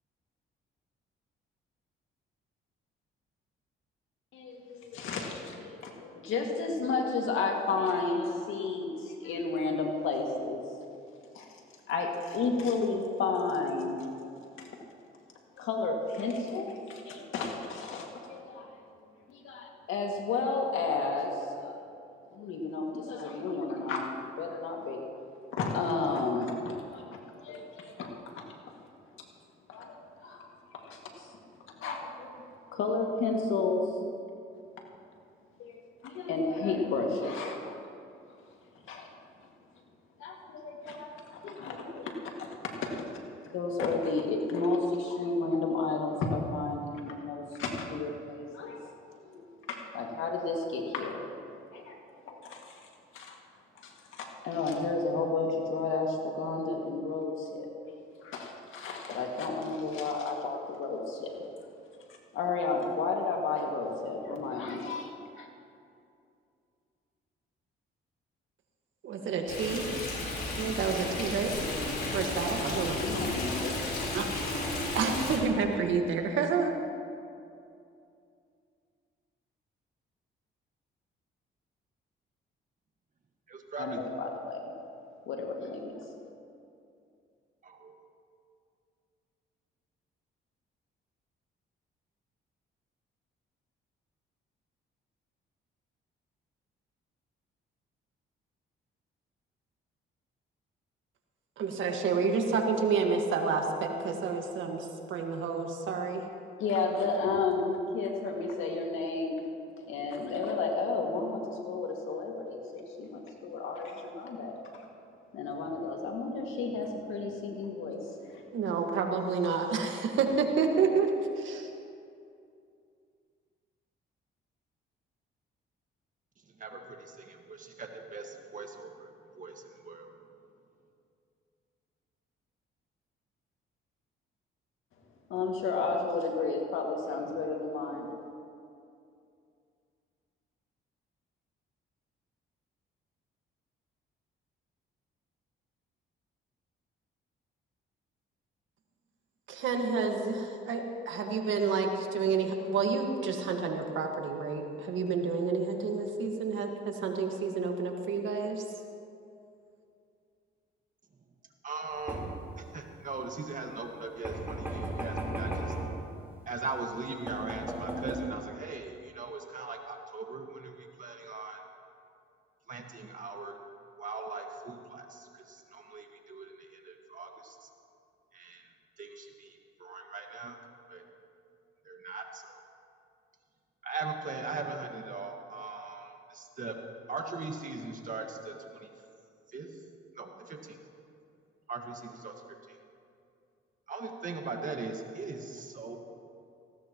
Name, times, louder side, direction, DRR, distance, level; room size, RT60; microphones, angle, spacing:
voice 1, 4.3-10.6 11.3-11.4 11.9-14.0 14.6-14.7 15.6-18.7 19.3-21.9 22.3-25.1 25.5-27.0 27.3-28.1 28.4-28.5 29.7-30.0 30.2-30.5 30.8-31.4 31.7-32.3 32.7-33.8 35.6-37.8 38.9-39.1 40.2-42.5 42.8-43.0 43.5-48.9 49.2-51.2 51.7-52.0 52.2-52.8 53.1-53.4 53.8-57.7 58.2-61.3 62.3-65.5 72.8-74.1 74.6-74.7 83.8-84.6 85.3-86.2 106.6-109.4 109.9-114.5 115.3-118.0 135.3-138.1, left 4 dB, 85° left, 1 dB, 2.2 m, -32 dB
voice 2, 69.0-69.9 70.5-71.5 72.1-73.0 74.1-74.3 74.9-76.7 101.6-106.2 118.5-121.1 121.4-121.7 149.5-158.6, right 5 dB, 75° right, 3 dB, 1.7 m, -29 dB
Stream, 69.5-75.4, left 2 dB, 50° left, 4.1 m, -33 dB
voice 3, 83.5-84.0 87.6-87.9 126.6-130.1 161.6-162.3 162.6-165.7 166.5-171.6 172.7-173.6 174.0-177.7 178.3-180.6 180.9-181.0 181.8-182.6 183.8-186.8 187.1-188.9 189.5-189.7 190.1-190.8 191.7-192.8 193.9-196.0, right 4 dB, 40° right, 3 dB, 1.7 m, -40 dB
sound 1, 162.1-162.6 164.2-166.0 166.8-166.9 167.3-168.2, right 1 dB, 10° right, 3.9 m, -35 dB
18.5 x 16.5 x 3.1 m, 2.5 s
cardioid pair, 90°, 20 cm